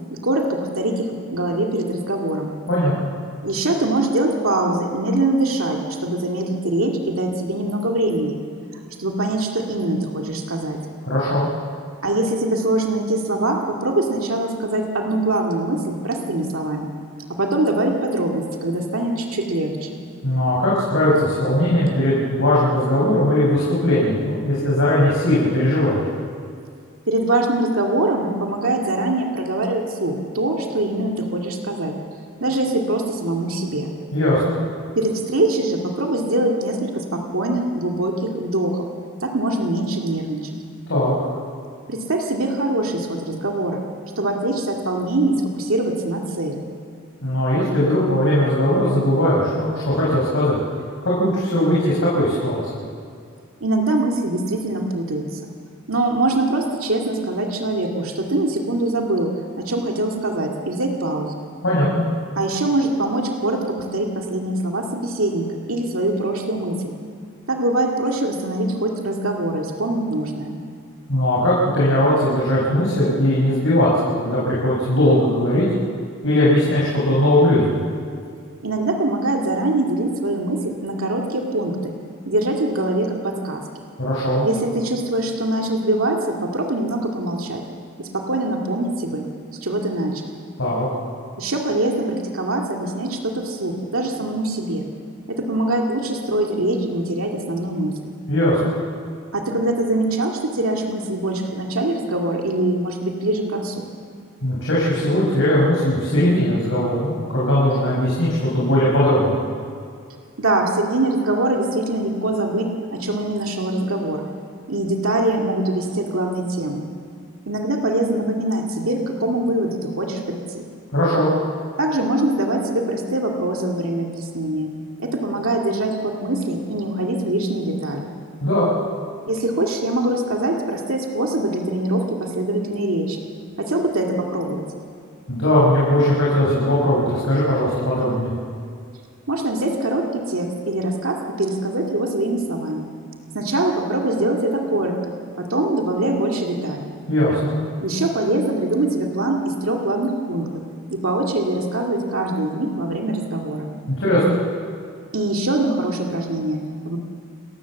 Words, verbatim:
Коротко повторить их в голове перед разговором. Понятно. Еще ты можешь делать паузы и медленно дышать, чтобы замедлить речь и дать себе немного времени, чтобы понять, что именно ты хочешь сказать. Хорошо. А если тебе сложно найти слова, попробуй сначала сказать одну главную мысль простыми словами, а потом добавить подробности, когда станет чуть-чуть легче. Ну а как справиться с волнением перед важным разговором или выступлением, если заранее сильно переживаешь? Перед важным разговором помогает заранее проговаривать вслух то, что именно ты хочешь сказать, даже если просто самому себе. Ясно. Перед встречей же попробуй сделать несколько спокойных, глубоких вдохов. Так можно меньше нервничать. Так. Представь себе хороший исход разговора, чтобы отвлечься от волнения и сфокусироваться на цели. Ну а если вдруг во время разговора забываешь, что хотел сказать, как лучше всего выйти из такой ситуации? Иногда мысли действительно путаются. Но можно просто честно сказать человеку, что ты на секунду забыл, о чем хотел сказать, и взять паузу. Понятно. А еще может помочь коротко повторить последние слова собеседника или свою прошлую мысль. Так бывает проще восстановить ход разговора и вспомнить нужное. Ну а как тренироваться держать мысль и не сбиваться, когда приходится долго говорить или объяснять что-то новым людям? Иногда помогает заранее делить свои мысли на короткие пункты, держать их в голове как подсказки. Хорошо. Если ты чувствуешь, что начал сбиваться, попробуй немного помолчать и спокойно напомнить себе, с чего ты начал. Так. Еще полезно практиковаться, объяснять что-то вслух, даже самому себе. Это помогает лучше строить речь и не терять основную мысль. Ясно. А ты когда-то замечал, что теряешь мысль больше в начале разговора или, может быть, ближе к концу? Ну, чаще всего теряю мысль в середине разговора, когда нужно объяснить что-то более подробно. Да, в середине разговора действительно легко забыть, о чем именно шел разговор, и детали могут увести от главной темы. Иногда полезно напоминать себе, к какому выводу ты хочешь прийти. Хорошо. Также можно задавать себе простые вопросы во время объяснения. Это помогает держать ход мыслей и не уходить в лишние детали. Да. Если хочешь, я могу рассказать простые способы для тренировки последовательной речи. Хотел бы ты это попробовать? Да, мне бы очень хотелось это попробовать. Расскажи, пожалуйста, подробнее. Можно взять короткий текст или рассказ и пересказать его своими словами. Сначала попробуй сделать это коротко, потом добавляй больше деталей. Ясно. Еще полезно придумать себе план из трех главных пунктов и по очереди рассказывать каждый из них во время разговора. Интересно. И еще одно хорошее упражнение.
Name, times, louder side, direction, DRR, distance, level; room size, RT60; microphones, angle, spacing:
voice 1, 0.1-2.5 3.4-8.4 8.7-10.8 12.0-16.9 17.3-20.0 27.1-31.9 32.4-33.9 35.0-38.9 39.2-40.5 41.9-43.8 44.2-46.7 53.6-55.4 55.9-59.3 59.6-61.3 62.3-66.9 67.5-70.6 78.6-81.9 82.3-83.6 84.4-87.6 88.0-89.2 89.6-90.2 91.4-94.8 95.3-98.1 99.3-103.8 110.4-114.2 114.7-116.8 117.5-120.6 121.8-124.7 125.0-128.1 129.3-133.2 133.6-134.6 139.3-142.8 143.3-145.0 145.4-146.8 147.8-150.5 150.9-153.7 155.1-156.6 156.8-157.0, right 1 dB, 85° right, 1 dB, 2.3 m, -23 dB
voice 2, 2.7-3.1 11.1-11.5 20.2-26.0 34.1-34.5 40.9-41.1 47.2-50.6 51.0-52.8 61.6-62.1 71.1-75.7 76.2-77.7 84.0-84.5 90.6-90.9 98.3-98.7 104.4-109.3 120.9-121.3 128.4-128.7 135.3-138.3 147.1-147.6 153.9-154.4, left 1 dB, 65° left, -7 dB, 5.3 m, -19 dB
29.0 x 15.0 x 7.2 m, 2.2 s
head